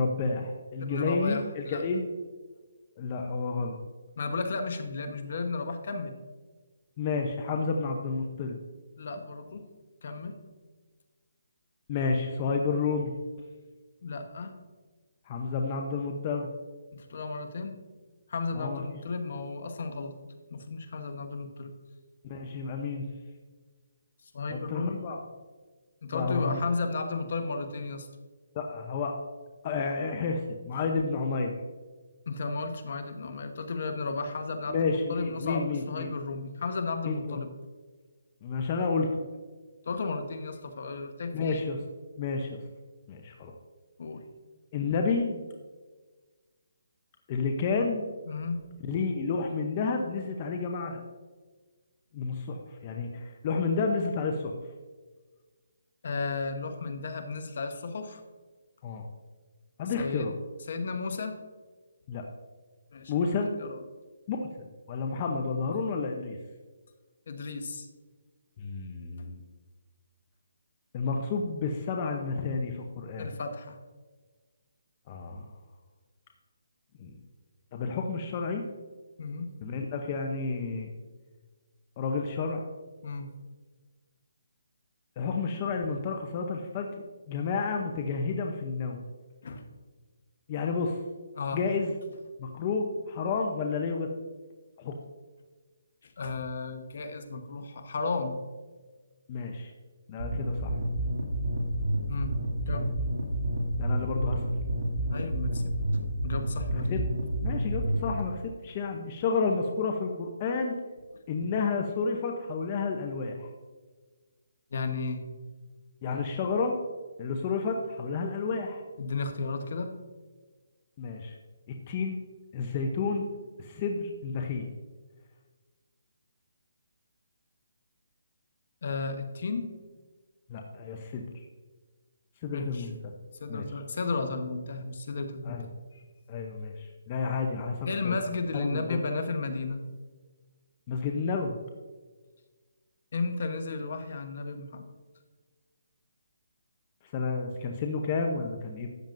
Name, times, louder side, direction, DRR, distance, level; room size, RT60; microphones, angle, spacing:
voice 1, 0.0-2.1 3.0-3.8 7.0-8.6 11.9-13.1 15.3-16.5 18.5-18.8 22.2-23.1 24.5-25.2 26.1-26.6 28.5-29.1 29.6-31.5 34.7-36.1 37.1-37.4 38.4-39.2 41.3-41.8 42.2-42.6 43.1-43.5 44.7-45.4 47.3-48.1 48.8-51.0 52.1-54.6 58.8-59.1 59.8-60.3 62.1-62.2 63.1-63.5 64.3-64.4 64.9-66.4 68.6-69.4 70.9-73.3 75.1-75.5 77.0-77.1 77.7-78.6 79.6-80.9 82.0-82.6 85.2-89.0 90.5-91.0 91.5-91.9 92.4-94.1 94.8-94.9 99.3-99.7 100.1-100.7 103.8-104.4 106.7-107.0 107.4-110.7 111.3-113.5 116.0-116.7 117.2-118.8 121.0-121.3 121.9-122.2 122.5-123.3 123.6-124.7 130.5-131.4 132.4-133.1 133.5-133.7 135.4-135.7 136.3-138.2 138.5-139.0 140.9-141.6 147.1-148.9, left 4 dB, 30° left, 3 dB, 0.7 m, -30 dB
voice 2, 0.8-1.8 4.2-6.2 9.0-9.6 10.0-10.4 14.0-14.5 16.9-17.8 18.3-20.1 20.5-21.7 24.3-25.0 26.0-28.1 32.3-37.5 39.8-41.6 44.0-44.2 48.3-48.6 56.0-58.2 60.0-60.3 60.7-61.4 62.9-63.1 63.6-63.8 67.3-67.9 73.2-73.8 79.2-79.5 83.0-83.3 89.4-89.6 91.4-91.6 96.0-98.4 102.1-102.3 102.7-103.2 105.1-105.7 106.2-107.0 111.5-111.6 114.7-115.2 119.0-119.9 128.8-129.7 132.5-132.9 133.4-135.7 137.8-139.8 143.1-144.9, left 3 dB, 55° left, 7 dB, 1.1 m, -33 dB
sound 1, 100.2-108.2, right 1 dB, 70° right, 2.7 m, -29 dB
13.0 x 8.8 x 2.6 m, 1.4 s
hypercardioid pair, 160°, 0 cm